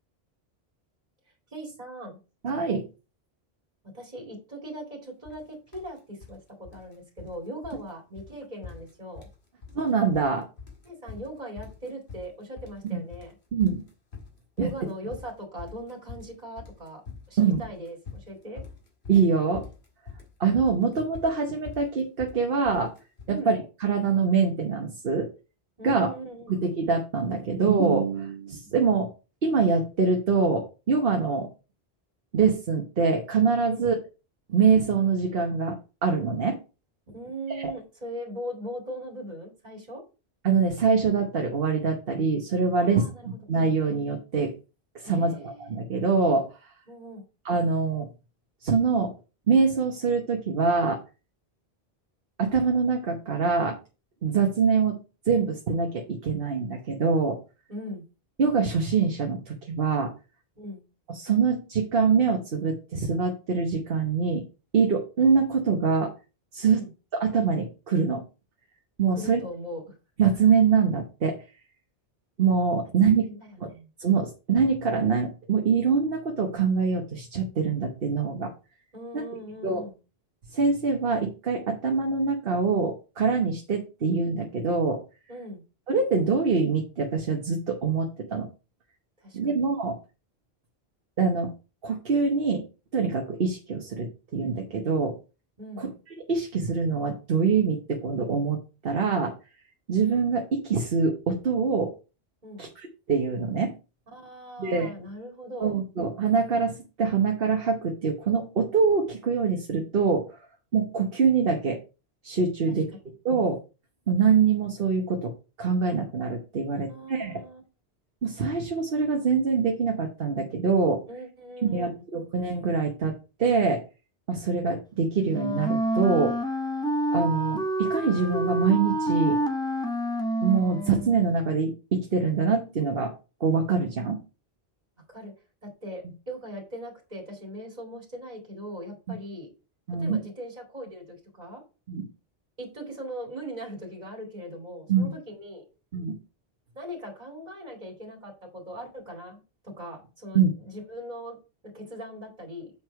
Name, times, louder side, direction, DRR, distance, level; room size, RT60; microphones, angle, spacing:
voice 1, 1.5-2.2 3.9-9.3 10.8-13.3 14.6-17.0 17.3-18.6 23.3-23.5 25.8-26.6 33.7-33.9 37.1-40.0 42.8-43.4 45.0-45.8 46.9-47.2 57.7-58.0 60.6-60.8 66.7-66.9 69.1-69.9 73.2-73.9 78.9-80.0 85.3-85.6 89.2-89.7 95.6-95.9 102.4-102.6 104.1-105.8 112.7-112.8 116.7-117.6 121.1-121.9 135.1-135.3 135.6-139.5 139.9-141.6 142.6-145.7 146.7-151.4 151.7-152.7, right 1 dB, 40° right, 1 dB, 2.4 m, -40 dB
voice 2, 2.4-2.8 9.7-10.5 12.8-13.0 13.5-13.8 14.6-14.7 17.4-17.6 19.1-19.6 20.4-22.9 23.3-23.6 23.8-25.3 25.8-26.1 26.5-29.1 29.4-31.5 32.3-34.0 34.5-35.7 36.0-36.6 37.5-37.7 40.4-44.5 45.0-46.5 47.4-48.1 48.6-49.1 49.5-51.0 52.4-53.8 54.2-55.0 55.3-57.4 58.4-60.1 61.1-64.5 64.7-66.1 66.5-66.8 67.1-68.2 69.0-69.4 70.2-71.4 72.4-73.3 73.6-73.7 74.0-78.5 79.6-79.9 80.5-85.0 85.9-88.5 89.3-90.0 91.2-91.5 91.8-92.6 92.9-95.2 95.8-95.9 96.3-99.3 99.9-101.9 102.6-103.7 104.6-104.9 105.6-110.3 110.7-111.8 112.2-112.9 113.2-113.6 114.1-115.3 115.6-117.4 118.2-121.0 121.6-123.8 124.3-126.4 127.1-129.4 130.4-133.1 133.4-134.2 139.1-139.2 139.9-140.2 141.9-142.1 144.9-145.1 145.9-146.2 150.3-150.5, right 5 dB, 60° right, 2 dB, 1.2 m, -24 dB
sound 1, 5.2-5.4 5.7-6.4 6.6-7.4 7.6-7.9 8.2-8.3 8.6-9.4 9.6-10.3 10.6-23.4, left 5 dB, 75° left, 2.3 m, -44 dB
Wind instrument woodwind instrument, 125.3-131.2, right 1 dB, 5° left, 1.0 m, -28 dB
7.2 x 4.6 x 4.7 m, 0.32 s
omnidirectional pair, 1.1 m